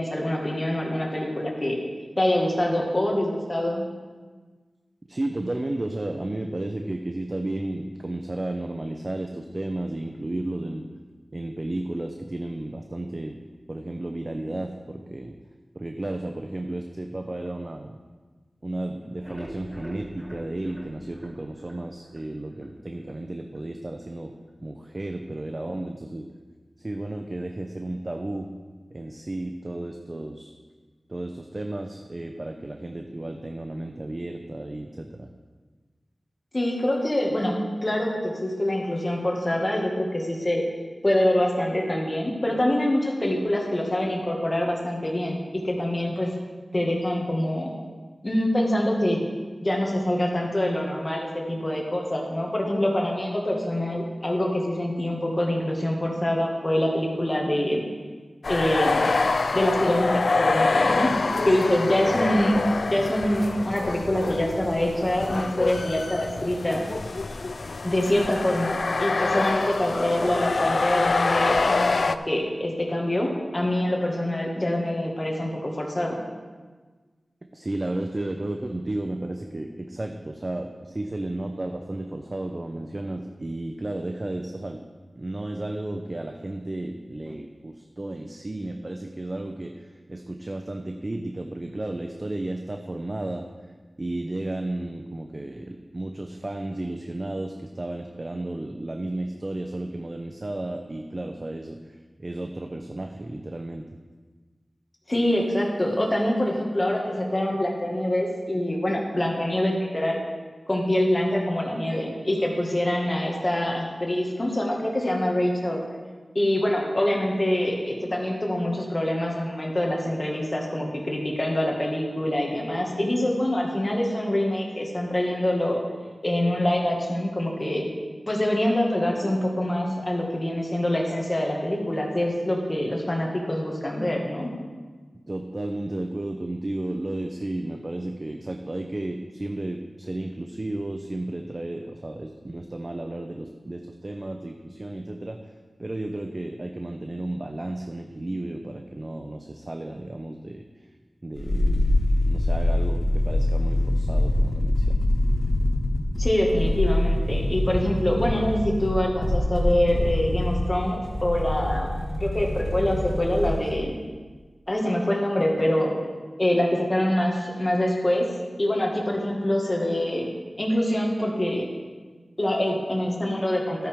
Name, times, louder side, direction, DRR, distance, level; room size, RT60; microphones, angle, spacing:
voice 1, 0.0-1.8 2.2-3.9 36.5-40.6 41.0-46.3 46.7-47.7 48.2-49.3 49.6-57.8 58.5-59.1 59.5-61.1 61.4-62.6 62.9-66.9 67.8-76.2 105.1-110.2 110.7-115.8 116.4-125.8 126.2-127.8 128.3-134.5 156.2-161.9 162.2-164.0 164.7-166.0 166.4-168.3 168.6-170.3 170.6-171.7 172.4-173.9, left 1 dB, 35° left, -1 dB, 1.9 m, -25 dB
voice 2, 5.1-10.9 11.3-13.4 13.7-15.4 15.7-18.0 18.6-24.3 24.6-26.3 26.8-28.5 28.9-30.5 31.1-35.3 62.0-63.1 77.5-84.8 85.2-93.5 94.0-103.9 135.3-145.4 145.8-150.6 151.2-155.0, right 1 dB, 40° right, 4 dB, 0.6 m, -33 dB
sound 1, 19.0-22.2 22.6-22.7 23.1-23.2 23.5-23.6, equal, ahead, 1.6 m, -42 dB
sound 2, 58.4-72.2, left 3 dB, 80° left, 0.4 m, -26 dB
sound 3, 151.4-163.7 164.0-164.1, left 1 dB, 60° left, 2.2 m, -24 dB
12.5 x 9.3 x 3.6 m, 1.4 s
wide cardioid pair, 65°, 0 cm